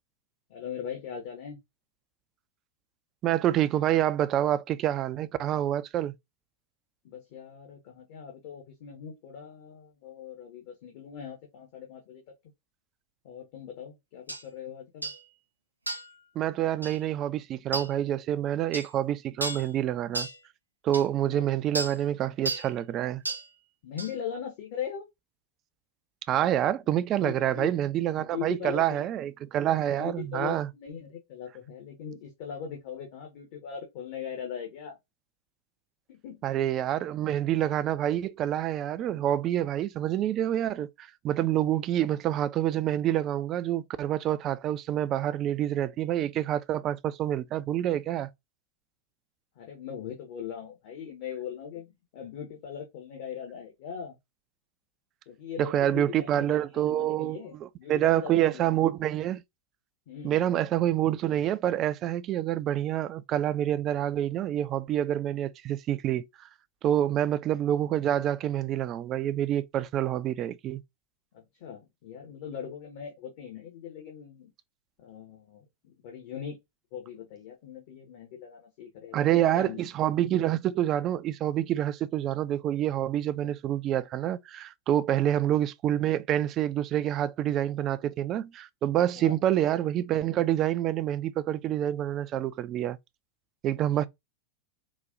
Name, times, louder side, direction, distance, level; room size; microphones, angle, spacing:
voice 1, 0.5-1.6 7.0-12.2 13.2-15.1 21.3-21.5 23.8-25.1 27.2-27.7 28.2-29.0 29.9-35.0 36.1-36.4 49.6-54.2 55.3-58.8 60.1-60.4 71.3-74.5 75.0-76.6 76.9-79.8 83.4-83.5 85.1-85.2 89.2-89.4, left 8 dB, 50° left, 0.8 m, -40 dB
voice 2, 3.2-6.1 16.4-20.3 20.8-23.2 26.3-30.7 36.4-48.3 55.6-59.4 60.2-66.5 66.8-70.8 79.1-93.0 93.6-94.1, right 11 dB, 35° right, 0.3 m, -27 dB
sound 1, 14.3-14.4 15.0-15.2 15.9-16.1 16.8-17.0 17.7-17.9 18.7-18.9 19.4-19.7 20.1-20.4 20.9-21.0 21.7-22.0 22.4-22.7 23.2-23.5 24.0-24.1, right 2 dB, 85° right, 0.5 m, -33 dB
4.0 x 2.3 x 2.5 m
figure-of-eight pair, 90°, 0 cm